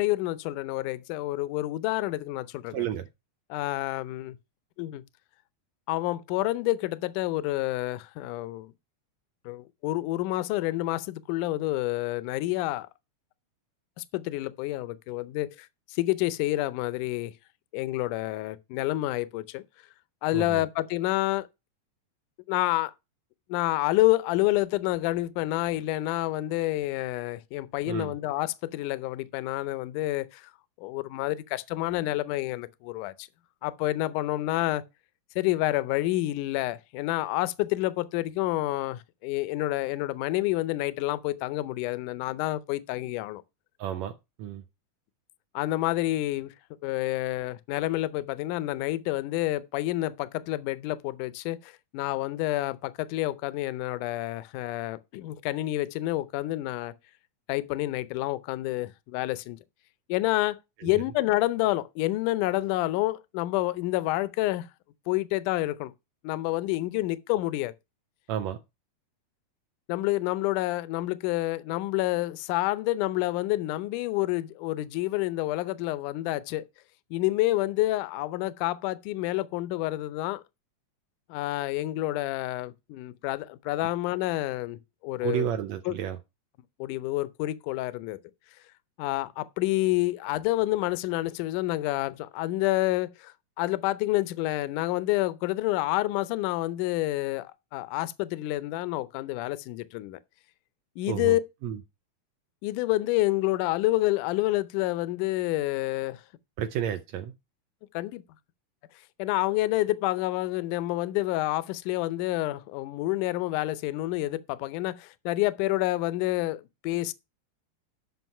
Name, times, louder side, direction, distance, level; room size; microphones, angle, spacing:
voice 1, 0.0-2.8 3.5-4.4 4.8-5.0 5.9-8.7 9.5-12.9 14.0-17.3 17.7-19.6 20.2-21.5 22.5-22.9 23.5-30.5 30.8-33.3 33.6-34.8 35.4-43.4 45.5-46.5 46.8-56.9 57.5-59.6 60.1-60.6 60.8-64.7 65.1-65.9 66.2-67.7 69.9-76.6 77.1-80.4 81.3-85.5 85.9-86.0 86.8-88.2 89.0-100.2 101.0-101.4 102.6-106.2 107.9-108.2 109.2-117.1, left 17 dB, 80° left, 2.1 m, -28 dB
voice 2, 2.7-3.1 20.3-20.6 27.9-28.2 43.8-44.1 44.4-44.6 60.8-60.9 68.3-68.6 85.2-86.2 101.1-101.4 101.6-101.8 106.6-107.3, right 10 dB, 75° right, 1.6 m, -31 dB
9.3 x 6.0 x 5.5 m
omnidirectional pair, 3.8 m